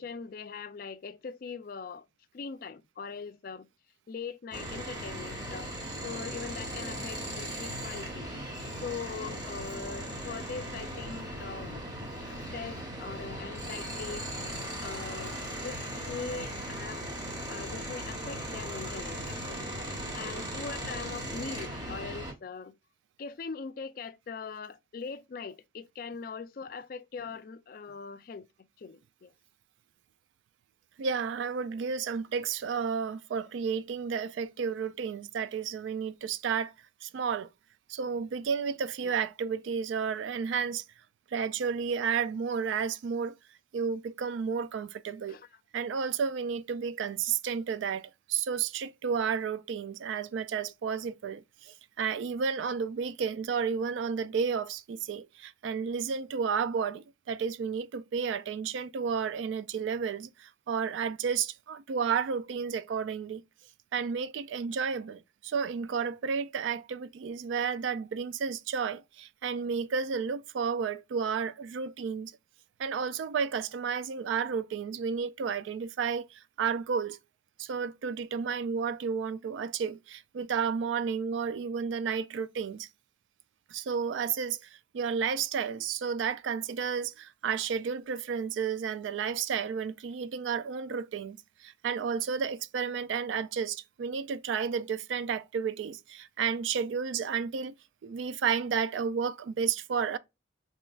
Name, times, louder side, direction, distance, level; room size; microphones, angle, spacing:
voice 1, 0.0-2.1 2.3-3.7 4.1-5.7 6.0-8.3 8.8-11.8 12.3-14.3 14.8-17.0 17.5-19.7 20.1-22.8 23.2-29.3 39.0-39.2 45.3-45.5, left 5 dB, 50° left, 0.4 m, -41 dB
sound 1, 4.5-22.3, right 1 dB, 20° right, 1.0 m, -38 dB
voice 2, 31.0-36.7 37.0-37.5 37.9-40.8 41.3-43.3 43.7-45.4 45.7-63.4 63.9-72.3 72.8-77.2 77.6-82.9 83.7-97.7 98.0-100.2, right 6 dB, 75° right, 0.3 m, -32 dB
4.4 x 3.0 x 2.3 m
head